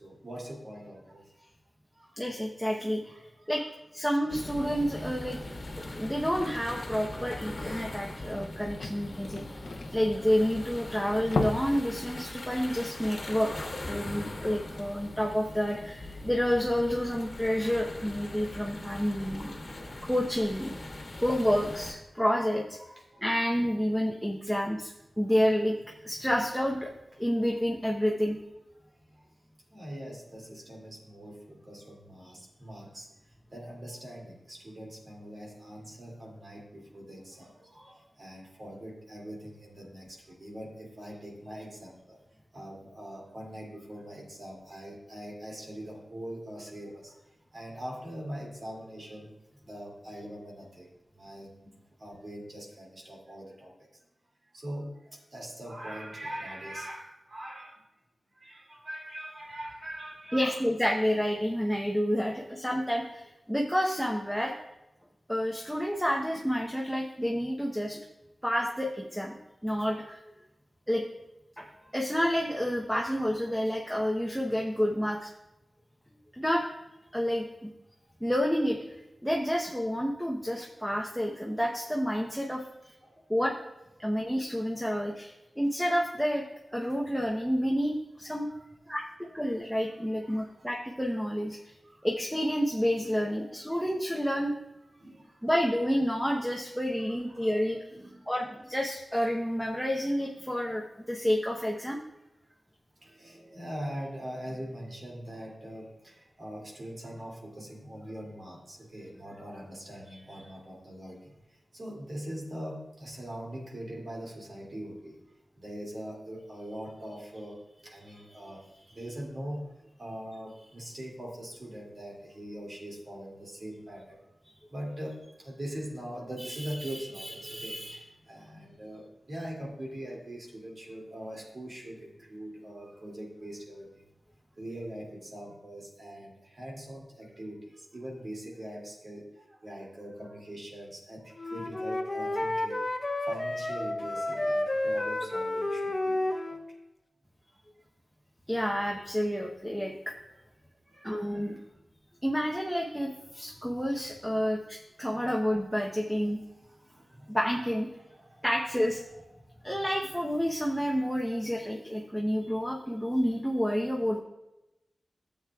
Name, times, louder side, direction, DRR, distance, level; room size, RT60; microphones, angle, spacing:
voice 1, 0.0-1.2 2.0-2.1 3.1-3.5 7.6-7.8 22.8-23.2 29.7-33.1 33.5-42.2 42.5-47.1 47.5-49.3 49.6-50.9 51.2-51.7 52.0-53.7 54.5-57.8 58.4-60.5 83.0-83.2 88.3-88.6 89.3-90.7 93.5-93.7 95.0-95.3 97.0-97.5 97.9-98.2 103.0-111.3 111.7-115.1 115.6-119.6 120.0-124.2 124.7-125.2 125.4-133.9 134.6-139.2 139.6-142.8 143.2-146.2 146.5-146.6 150.9-151.5 156.6-157.3 158.1-158.5 159.0-159.2, equal, 50° right, -2 dB, 2.5 m, -42 dB
voice 2, 2.2-3.1 3.5-3.6 3.9-5.4 6.0-9.6 9.9-13.5 13.9-19.5 20.0-20.7 21.2-22.8 23.2-24.9 25.2-26.9 27.2-28.4 60.3-64.5 65.3-68.0 68.4-69.3 69.6-70.2 70.9-71.0 71.6-75.3 76.3-76.6 77.1-77.7 78.2-79.0 79.2-82.6 83.3-83.5 84.0-86.5 86.7-88.5 88.9-89.0 89.3-91.6 92.0-94.5 95.4-97.8 98.3-102.0 148.5-150.1 151.0-151.6 152.2-156.4 157.3-157.9 158.4-159.0 159.6-164.2, equal, ahead, -1 dB, 0.9 m, -29 dB
sound 1, 4.3-21.9, left 1 dB, 50° left, 1.4 m, -41 dB
sound 2, 8.7-10.7 11.1-11.9 12.2-12.4 12.8-12.9, left 3 dB, 90° left, 0.7 m, -33 dB
Wind instrument woodwind instrument, 141.4-146.6, left 1 dB, 30° left, 0.9 m, -31 dB
13.5 x 7.6 x 2.4 m, 0.95 s
wide cardioid pair, 90°, 0 cm